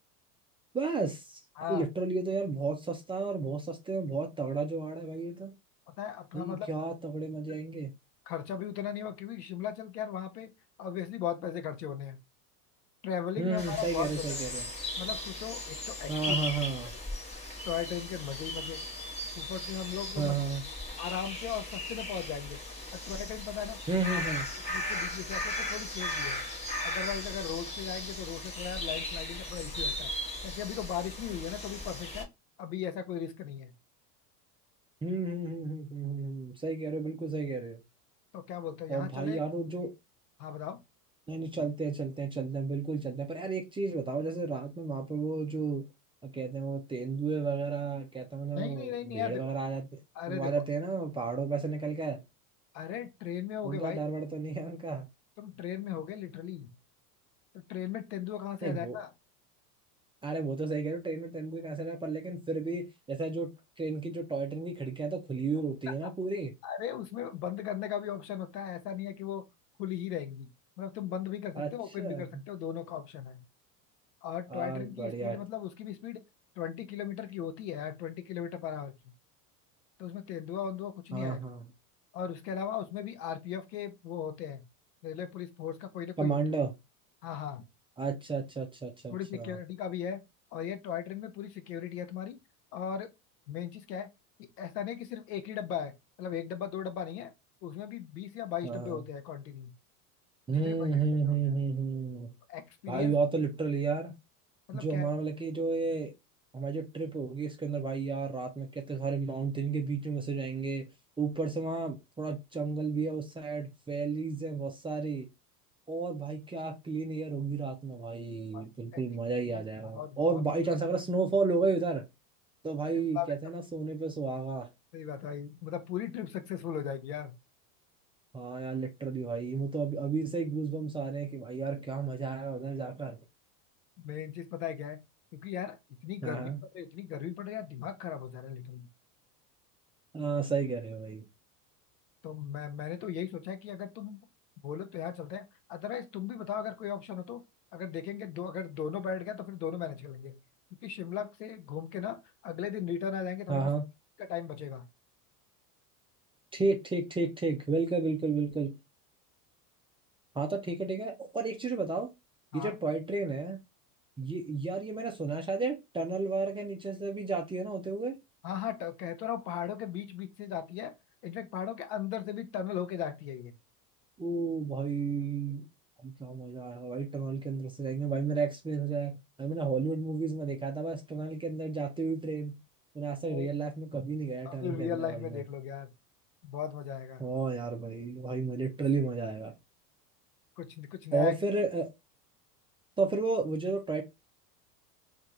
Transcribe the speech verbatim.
बस। हाँ। लिटरली ये तो यार बहुत सस्ता है, और बहुत सस्ते में बहुत तगड़ा जुगाड़ है भाई ये तो। पता है अपना भाई मतलब क्या तगड़े मजे आएंगे। खर्चा भी उतना नहीं हुआ, क्योंकि शिमला चल के यार वहां पे ऑब्वियसली बहुत पैसे खर्चे होने हैं, ट्रेवलिंग में हम्म, हमारा सही कह बहुत रहे हो, सही होगा। कह रहे हो। मतलब सोचो, एक तो हाँ हाँ एक्टिविटी, हाँ। टॉय ट्रेन के मजे ही मजे, ऊपर से हम लोग हाँ मतलब हाँ। आराम से और सस्ते में पहुंच जाएंगे। और टॉय ट्रेन पता है ना, हम्म हम्म हम्म। नीचे बीच में से आते हैं तो थोड़ी सेफ भी है। अदरवाइज अगर रोड से जाएंगे तो रोड से थोड़ा यार लैंड स्लाइडिंग का थोड़ा इश्यू रहता है। जैसे अभी तो बारिश नहीं हुई है ना, तो भी परफेक्ट है, अभी ऐसा कोई रिस्क नहीं है। हम्म हम्म हम्म हम्म, हम्म, हम्म, सही कह रहे हो, बिल्कुल सही कह रहे हो। तो क्या बोलते हैं, और यहाँ भाई चले? यार वो जो, हाँ बताओ। नहीं नहीं, चलते हैं चलते हैं चलते हैं, बिल्कुल चलते हैं। पर यार एक चीज बताओ, जैसे रात में वहां पे वो जो कहते हैं वो तेंदुए वगैरह, कहते हैं ना नहीं नहीं वो नहीं नहीं यार भेड़ देखो, वगैरह आ जाते, अरे वो आ देखो, जाते हैं ना पहाड़ों पे से निकल के। अरे ट्रेन में होगे उनका भाई, डर वर तो नहीं है उनका? तुम ट्रेन में होगे लिटरली, तो ट्रेन में तेंदुआ कहाँ से आ नहीं वो, जाएगा? अरे वो तो सही कह रहे हो, ट्रेन में तेंदुए कैसे रहे, पर लेकिन फिर भी जैसा जो ट्रेन की जो टॉय ट्रेन की खिड़कियां तो खुली हुई होती है ना पूरी। अरे उसमें बंद करने का भी ऑप्शन होता है, ऐसा नहीं है कि वो खुली ही रहेंगी। मतलब तुम बंद भी कर सकते हो, ओपन अच्छा। भी कर सकते हो, दोनों का ऑप्शन है। और टॉय हाँ ट्रेन की बढ़िया स्पीड, है। मतलब उसकी भी स्पीड ट्वेंटी किलोमीटर की होती है यार, ट्वेंटी किलोमीटर पर आवर की। तो उसमें तेंदुआ वेंदुआ कुछ नहीं हाँ आएगा। हाँ। और उसके अलावा उसमें भी आर पी एफ के वो होते हैं, रेलवे पुलिस फोर्स का कोई ना कोई होता कमांडो। है। हाँ हाँ। अच्छा अच्छा अच्छा अच्छा थोड़ी अच्छा। सिक्योरिटी का भी है। और ये टॉय ट्रेन में पूरी सिक्योरिटी है तुम्हारी। और मेन चीज क्या है, कि ऐसा नहीं कि सिर्फ एक ही डब्बा है, मतलब एक डब्बा दो डब्बा नहीं है, उसमें भी बीस या बाईस डब्बे हाँ। होते हैं कंटिन्यू, जितने हम्म बड़े हम्म ट्रेन होते हम्म हैं। हम्म हम्म। भाई एक्सपीरियंस, यार तो लिटरली यार, मतलब जो क्या है। हमारा मतलब कि जो ये हमारी जो ट्रिप होगी इसके अंदर भाई यार, रात में कितने सारे माउंटेन के बीच में बसे जाएंगे। ऊपर से वहाँ थोड़ा जंगल भी है उस साइड, वैलीज है बहुत सारी। और भाई क्या क्लीन एयर होगी रात में भाई, बिल्कुल मजा ही आ एक्सपीरियंस जाएगा। बहुत और बहुत बाई चांस अगर स्नोफॉल हो गई उधर, तो भाई कहते हैं ना सोने पे सुहागा। सही बात है भाई, मतलब पूरी ट्रिप सक्सेसफुल हो जाएगी यार। हाँ यार लिटरली भाई, वो तो अभी अभी से ही गूज बम्स आ रहे हैं कि भाई यार क्या मजा आया उधर जाकर। मेन चीज पता है क्या है, क्योंकि यार इतनी गर्मी हाँ पड़ रही, इतनी गर्मी पड़ रही है यार, दिमाग खराब हो जा रहा है लिटरली। हाँ, सही कह रहे हो भाई। तो मैं मैंने तो यही सोचा है कि अगर तुम बोलो तो यार चलते हैं, अदरवाइज तुम भी बताओ अगर कोई ऑप्शन हो तो। अगर देखेंगे दो, अगर दोनों बैठ गया तो फिर दोनों मैनेज कर लेंगे, क्योंकि शिमला से घूम के ना अगले दिन रिटर्न आ जाएंगे, तो हाँ हमारे पास हाँ। का टाइम बचेगा। ठीक ठीक ठीक ठीक, बिल्कुल बिल्कुल बिल्कुल। हाँ तो ठीक है ठीक है। और एक चीज बताओ, ये जो हाँ टॉय ट्रेन है, ये यार ये मैंने सुना है शायद ये टनल वायर के नीचे से भी जाती है ना होते हुए। हाँ हाँ, ट- कह तो रहा हूँ, पहाड़ों के बीच बीच से जाती है। इनफैक्ट पहाड़ों के अंदर से भी टनल होके जाती है ये। ओ भाई, भाई क्या मजा आएगा भाई, टनल के अंदर से जाएंगे भाई, मेरा एक्सपीरियंस हो जाए भाई। मैंने हॉलीवुड मूवीज में देखा था बस टनल के अंदर जाती हुई ट्रेन, मैंने ऐसे तो रियल लाइफ में कभी नहीं गया अभी टनल के रियल अंदर लाइफ भाई में मैं। देख लोगे यार, बहुत मजा आएगा। हाँ यार भाई भाई मुझे लिटरली मजा आएगा। कुछ कुछ नया और ही। फिर अ, तो फिर वो वो जो टॉय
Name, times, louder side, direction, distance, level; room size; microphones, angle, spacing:
voice 1, 0.7-1.4 1.7-5.5 6.3-7.9 13.4-14.7 16.1-16.9 20.2-20.7 23.9-24.5 35.0-37.8 38.9-39.9 41.3-45.9 46.2-50.0 50.3-52.2 53.6-55.1 58.6-59.0 60.2-63.5 63.8-66.5 71.6-71.7 72.0-72.3 74.5-75.4 81.1-81.6 86.2-86.7 88.0-89.6 98.6-99.0 100.5-102.3 102.9-104.1 104.7-106.1 106.5-110.9 111.2-115.3 115.9-122.1 122.6-124.7 128.3-133.2 136.2-136.6 140.1-141.2 153.5-153.8 156.5-158.8 160.3-162.1 162.5-163.6 164.2-168.2 174.2-175.6 176.0-182.6 182.9-185.4 187.2-189.5 191.1-191.9 193.0-194.0, right 4 dB, 10° right, 0.4 m, -32 dB
voice 2, 1.6-1.9 5.9-6.7 8.3-10.5 10.8-12.2 13.0-14.5 15.0-16.4 17.6-18.8 19.4-20.4 21.0-22.6 22.9-23.8 24.1-24.2 24.7-26.4 26.8-30.1 30.4-32.3 32.6-33.7 38.3-39.4 40.4-40.8 48.6-49.4 50.1-50.6 52.7-54.0 55.4-56.8 57.5-59.1 66.0-66.1 66.6-69.5 69.8-70.5 70.8-73.4 74.2-76.2 76.6-78.9 80.0-81.4 82.1-84.7 85.0-86.4 87.2-87.7 89.1-90.2 90.5-92.4 92.7-93.1 93.5-94.1 94.4-97.3 97.6-99.7 100.5-100.8 101.2-101.4 102.5-103.1 104.7-105.1 118.5-118.7 118.9-119.0 119.5-120.4 123.1-123.3 124.9-127.4 134.0-135.0 135.3-135.8 136.0-138.9 142.2-144.2 144.6-147.4 147.7-150.4 150.8-153.7 154.2-154.9 162.5-162.8 168.4-170.9 171.2-173.5 183.3-183.5 184.4-185.9 186.4-187.3 190.6-191.3, left 9 dB, 80° left, 0.8 m, -37 dB
sound 1, 13.6-32.2, left 1 dB, 15° left, 0.9 m, -37 dB
2.7 x 2.6 x 3.5 m
hypercardioid pair, 95°, 47 cm